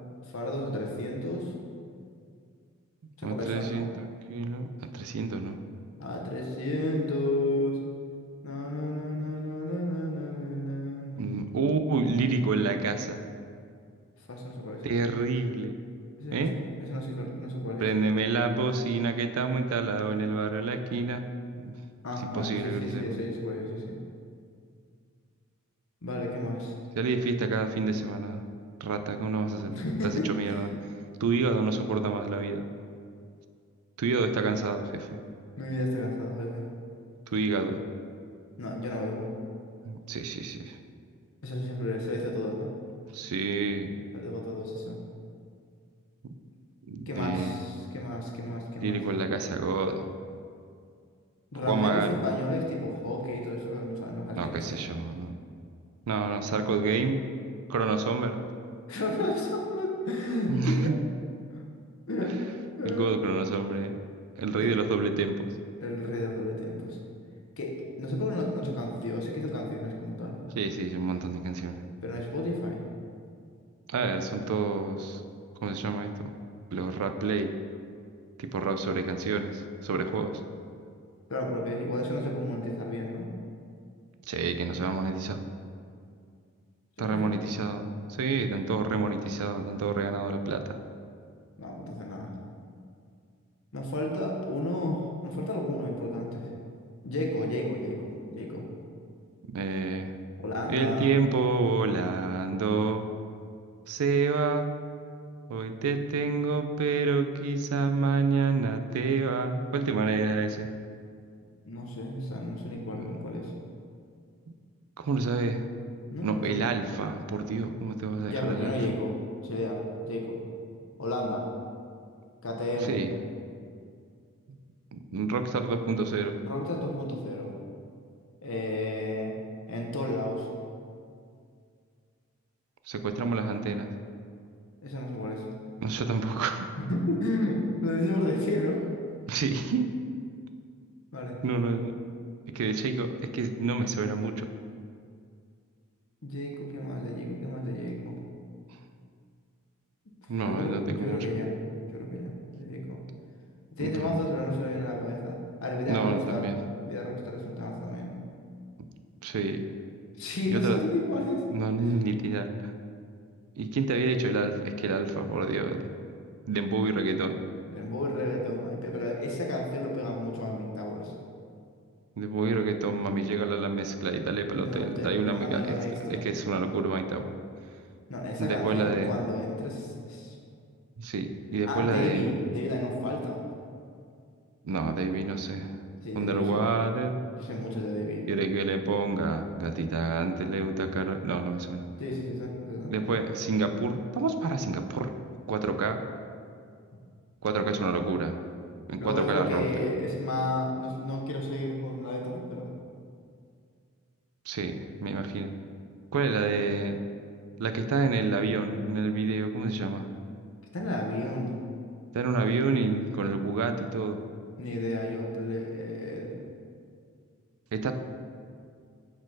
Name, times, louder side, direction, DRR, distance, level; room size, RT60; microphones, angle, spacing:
voice 1, 0.3-1.5 3.2-3.9 6.0-7.8 8.4-11.3 14.3-14.8 16.2-17.9 22.0-24.0 26.0-26.7 29.7-30.7 35.6-36.7 38.6-39.3 41.4-42.7 44.1-45.0 47.1-49.0 51.5-54.9 58.9-60.9 61.5-61.6 62.1-62.4 62.8-63.1 64.6-64.7 65.8-67.0 67.6-70.4 72.0-72.8 81.3-83.3 87.0-87.3 91.6-92.3 93.7-96.5 97.0-98.7 100.4-101.1 111.6-113.5 116.1-116.7 118.3-119.1 119.4-120.4 121.0-121.5 122.4-123.0 126.4-127.5 128.4-129.3 129.7-130.5 134.8-135.4 136.8-138.8 141.1-141.4 146.2-148.2 150.4-151.5 151.9-153.0 153.8-156.5 156.9-158.2 160.2-161.5 161.8-161.9 167.7-171.1 174.5-176.3 178.1-180.4 181.7-183.4 186.0-186.6 187.4-188.2 192.0-192.9 199.0-202.7 210.7-211.5 214.6-216.3, left 1 dB, 70° left, 1 dB, 0.9 m, -32 dB
voice 2, 3.2-5.6 11.2-13.2 14.8-15.8 16.3-16.6 17.8-21.2 21.6-21.7 22.2-23.2 27.0-28.4 28.8-30.7 31.2-32.6 34.0-35.1 37.3-37.8 39.8-40.8 43.1-43.9 46.2-46.3 46.9-47.6 48.8-50.0 51.7-52.2 54.4-55.3 56.1-57.3 57.7-58.4 60.5-60.9 62.9-64.0 64.4-65.5 70.6-71.8 73.9-75.2 75.6-76.3 76.7-77.5 78.4-80.4 84.3-85.4 87.0-90.8 99.5-100.1 100.7-103.1 103.9-104.7 105.5-110.7 113.0-113.3 115.0-115.7 116.2-118.8 122.9-123.1 124.5-124.6 124.9-126.4 132.9-133.9 135.8-136.7 139.3-139.9 141.4-141.9 142.5-144.5 150.3-151.2 153.8-154.1 155.9-156.6 159.2-159.7 160.5-160.8 161.5-162.7 163.6-165.9 166.5-167.4 172.2-175.8 176.1-177.3 178.4-179.1 181.0-182.2 184.6-185.8 186.2-187.2 188.3-191.8 192.9-195.1 195.5-196.0 197.4-198.4 198.9-199.8 204.5-205.5 206.1-207.0 207.6-210.1 212.1-214.2 217.7-217.9, right 4 dB, 85° right, 9 dB, 0.4 m, -29 dB
6.3 x 4.3 x 4.6 m, 2.2 s
head